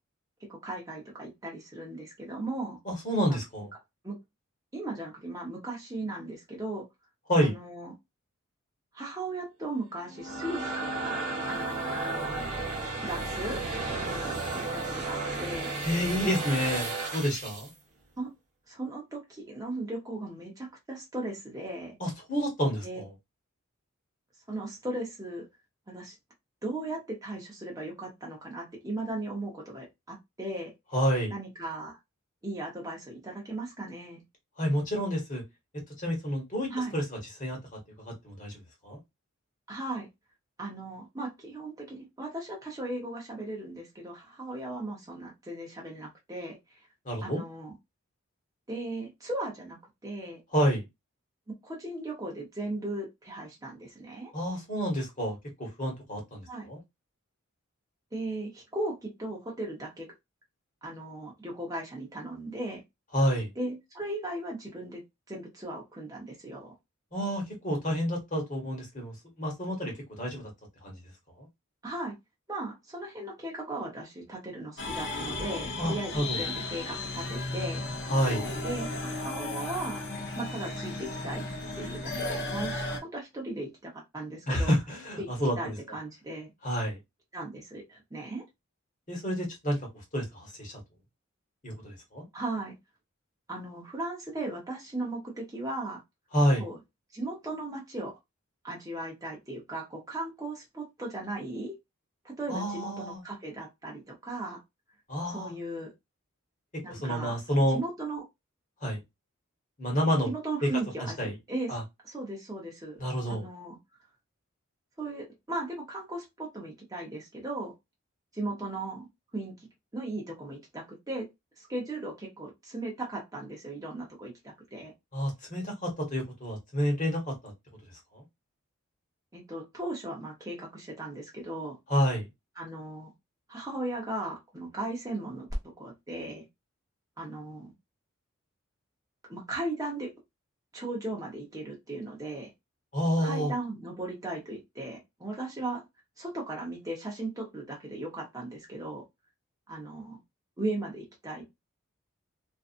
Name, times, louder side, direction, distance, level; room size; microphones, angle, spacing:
voice 1, 0.5-2.8 3.3-3.4 4.0-4.2 4.7-6.9 7.4-7.9 8.9-11.2 11.5-12.4 13.0-13.6 13.9-15.7 18.2-18.3 18.7-22.0 22.8-23.0 24.5-25.5 25.9-26.1 26.6-30.7 31.3-32.0 32.4-34.2 36.7-36.9 39.7-40.1 40.6-46.6 47.2-47.7 48.7-49.8 50.0-50.4 51.6-54.3 56.4-56.7 58.1-60.1 60.8-62.8 63.6-65.0 65.3-66.7 71.8-72.1 72.5-77.8 78.6-80.0 80.4-81.5 81.7-84.7 85.2-85.3 85.6-86.5 87.3-88.4 92.3-92.7 93.5-96.0 96.6-96.8 97.1-98.1 98.6-101.7 102.2-104.6 105.3-105.9 106.8-107.4 107.7-108.2 110.3-113.8 115.0-117.7 118.3-119.1 119.3-119.5 119.9-121.3 121.6-124.9 129.3-131.8 132.6-133.1 133.5-135.5 135.8-136.4 137.2-137.7 139.3-140.1 140.7-142.5 143.2-145.8 146.2-149.0 149.7-150.2 150.6-151.4, right 2 dB, 15° right, 0.8 m, -37 dB
voice 2, 2.8-3.7 7.3-7.5 15.8-17.7 22.0-23.1 30.9-31.3 34.6-35.4 36.0-37.6 38.0-39.0 47.0-47.4 50.5-50.8 54.3-56.8 63.1-63.5 67.1-70.5 70.8-71.0 71.4-71.5 75.8-76.4 78.1-78.4 84.5-85.7 86.6-87.0 89.1-89.8 90.1-90.8 91.6-92.3 96.3-96.6 102.5-103.2 105.1-105.5 106.9-107.8 108.8-109.0 109.8-110.3 110.6-110.7 111.0-111.3 111.7-111.8 113.0-113.5 125.1-127.5 128.1-128.2 131.9-132.3 142.9-143.5, equal, 35° left, 1.1 m, -29 dB
sound 1, 10.0-17.7, right 2 dB, 35° right, 1.1 m, -33 dB
sound 2, 74.8-83.0, left 2 dB, 55° left, 0.7 m, -35 dB
2.6 x 2.4 x 2.4 m
head